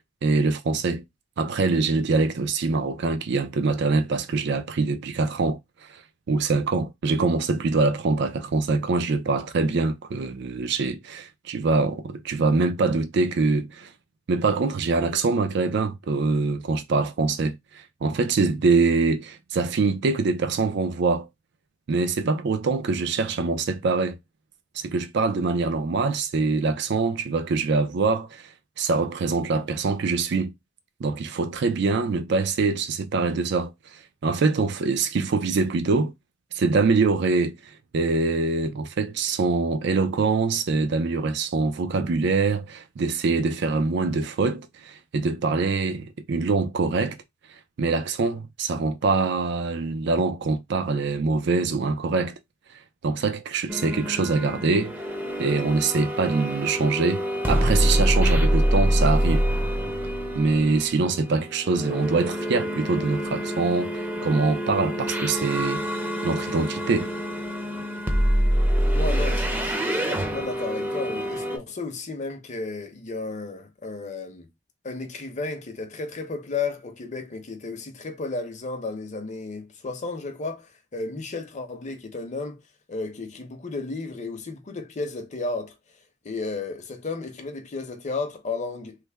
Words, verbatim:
et le français. Après, le- j'ai le dialecte aussi marocain qui est un peu maternel parce que je l'ai appris depuis quatre ans ou cinq ans. J'ai commencé plutôt à l'apprendre à quatre ans, cinq ans et je le parle très bien que j'ai, tu vas, tu vas même pas douter que, mais par contre, j'ai un accent maghrébin euh, quand je parle français. En fait, c'est des affinités que des personnes vont voir. Mais c'est pas pour autant que je cherche à m'en séparer. C'est que je parle de manière normale, c'est l'accent, tu vois, que je vais avoir, ça représente la personne que je suis. Donc il faut très bien ne pas essayer de se séparer de ça. En fait, on fait ce qu'il faut viser plutôt, c'est d'améliorer euh, en fait son éloquence, euh, d'améliorer son vocabulaire, d'essayer de faire moins de fautes et de parler une langue correcte. Mais l'accent, ça rend pas la langue qu'on parle est mauvaise ou incorrecte. Donc ça, quelque cho- c'est quelque chose à garder et on n'essaie pas de le changer. Après, si ça change avec le temps, ça arrive. Mais sinon, c'est pas quelque chose, on doit être fier plutôt de notre accent, comment on parle, parce que c'est notre identité. Ouais, non, je suis complètement d'accord avec toi. Et c'est pour ça aussi même qu'il y a un, un, euh, un écrivain qui était très très populaire au Québec, mais qui était aussi très polarisant dans les années soixante, je crois, euh, Michel Tremblay, qui est un homme euh, qui écrit beaucoup de livres et aussi beaucoup de pièces de théâtre. Et euh, cet homme écrivait des pièces de théâtre en langue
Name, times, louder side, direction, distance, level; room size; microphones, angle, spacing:
voice 1, 0.2-1.0 1.4-5.6 6.3-13.9 14.3-21.3 21.9-24.2 24.7-28.5 28.8-30.5 31.0-36.1 36.5-47.2 47.8-52.3 53.0-54.9 55.4-59.4 60.3-65.8 66.2-67.1, right 4 dB, 60° right, 0.4 m, -24 dB
sound 1, 53.7-71.6, equal, 10° right, 0.6 m, -25 dB
voice 2, 68.9-74.5 74.8-82.6 82.9-85.7 86.2-89.0, left 3 dB, 40° left, 0.7 m, -33 dB
3.2 x 2.1 x 3.3 m
head